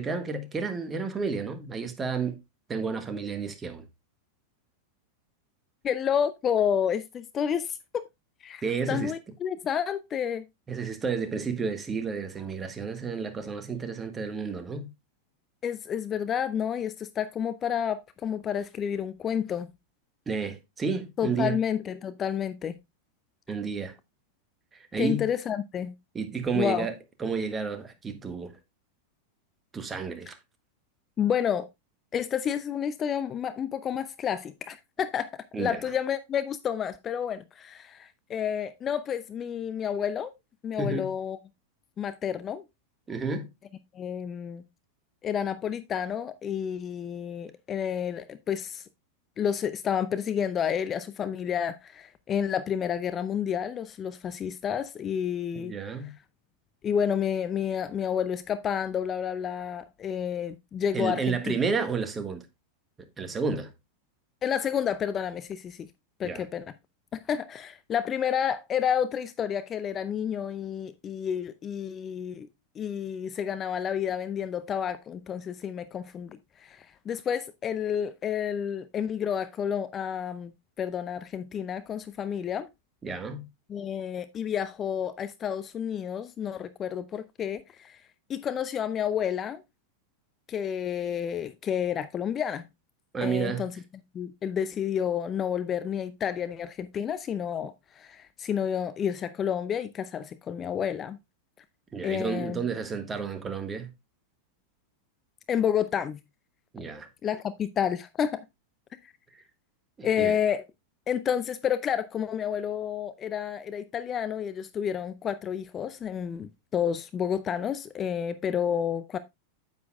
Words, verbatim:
Claro que, era- que eran, eran familia, ¿no? Ahí está, tengo una familia en Isquia. ¡Qué loco! Esta historia es- Sí, está esas, muy hist- interesante. esas historias de principio de siglo, de las emigraciones, eran la cosa más interesante del mundo, ¿no? Es, es verdad, ¿no? Y esto está como para, como para escribir un cuento. Eh, sí, un día, Totalmente, totalmente. un día. Qué Ahí, interesante. ¿y, y cómo Wow. llega, cómo llegaron aquí tu, tu sangre? Bueno, esta sí es una historia ma- un poco más clásica. La Ya. tuya me, me gustó más, pero bueno. Eh, no, pues mi, mi abuelo, mi Ujú, abuelo materno, ujú, em, era napolitano y eh, pues los estaban persiguiendo a él y a su familia en la Primera Guerra Mundial, los, los fascistas, y, ya. y bueno, mi, mi, mi abuelo escapando, bla, bla, bla, eh, llegó a ¿En, en la Argentina. primera o en la segunda? En la segunda. En la segunda, perdóname, sí, sí, sí, pero qué Ya. pena. La primera era otra historia, que él era niño y, y, y, y se ganaba la vida vendiendo tabaco, entonces sí me confundí. Después él, él emigró a, Colo- a, perdón, a Argentina con su familia, Ya. eh, y viajó a Estados Unidos, no recuerdo por qué, y conoció a mi abuela, que, que era colombiana. Ah, Eh, mira. entonces él él decidió no volver ni a Italia ni a Argentina, sino, sino irse a Colombia y casarse con mi abuela. Ya. ¿Y dónde, Eh, dónde se sentaron en Colombia? en Bogotá, Ya. la capital. Y- Eh, entonces, pero claro, como mi abuelo era, era italiano y ellos tuvieron cuatro hijos, em, todos bogotanos, eh, pero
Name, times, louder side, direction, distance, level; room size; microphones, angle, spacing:
voice 1, 0.0-2.4 2.7-3.8 8.6-9.1 10.7-14.9 20.3-21.6 23.5-23.9 24.7-25.3 26.1-26.9 27.2-28.6 29.7-30.4 35.5-35.8 40.8-41.1 43.1-43.5 55.5-56.1 60.9-62.4 63.0-63.7 66.2-66.4 83.0-83.5 93.1-93.6 101.9-103.9 106.7-107.1 110.0-110.3, right 5 dB, 20° right, 1.5 m, -31 dB
voice 2, 5.8-8.1 8.4-8.6 8.9-10.5 15.6-19.7 21.2-22.8 25.0-25.9 26.5-26.9 31.2-31.7 32.1-35.3 35.6-40.3 40.6-41.4 42.0-42.6 43.9-44.6 45.2-48.8 49.4-55.7 56.8-61.5 64.4-65.9 66.2-66.7 67.1-72.5 72.8-82.7 83.7-88.0 88.3-89.6 90.5-92.6 93.2-93.7 94.1-101.2 102.0-102.6 105.5-106.2 107.2-108.4 110.0-110.6 111.1-119.2, left 8 dB, 30° left, 0.6 m, -30 dB
9.4 x 8.3 x 2.3 m
figure-of-eight pair, 90°, 0 cm